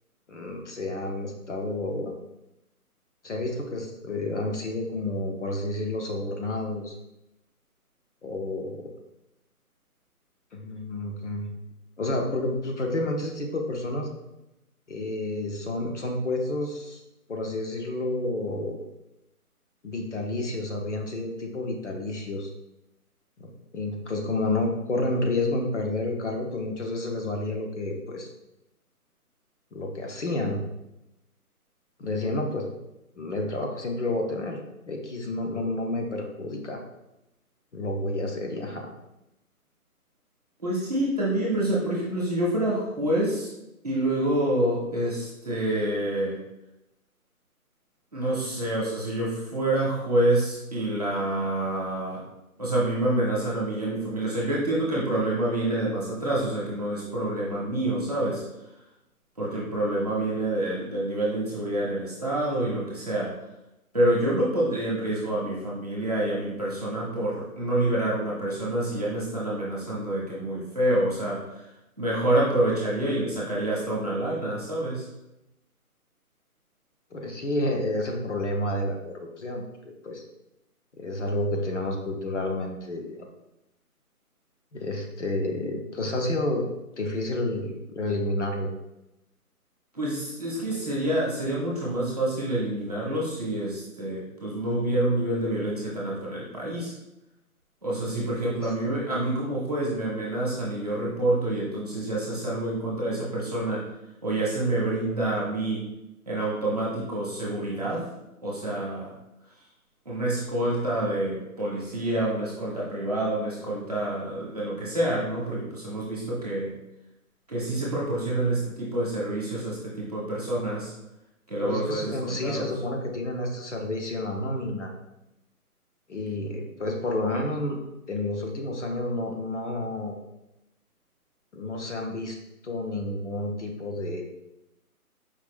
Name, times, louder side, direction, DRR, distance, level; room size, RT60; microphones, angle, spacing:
voice 1, 0.3-2.2 3.2-6.9 8.2-8.8 10.5-11.5 12.0-14.1 14.9-17.0 17.3-18.8 19.8-22.5 23.4-28.3 29.7-30.6 32.0-32.7 33.2-36.8 37.7-38.9 77.1-80.2 81.0-83.3 84.7-86.7 87.0-88.7 90.7-90.8 98.6-98.7 121.6-124.9 126.1-127.8 128.1-130.2 131.5-132.4 132.6-134.2, left 2 dB, 50° left, 2 dB, 0.7 m, -30 dB
voice 2, 40.6-43.5 43.8-46.4 48.1-52.2 52.6-58.4 59.4-63.4 63.9-71.7 72.0-75.1 89.9-96.9 97.8-103.9 104.2-105.8 106.3-108.1 108.4-109.1 110.0-116.7 117.5-120.9 121.5-122.7, right 1 dB, 25° right, -6 dB, 0.8 m, -27 dB
4.9 x 2.4 x 3.5 m, 0.91 s
hypercardioid pair, 165°, 45 cm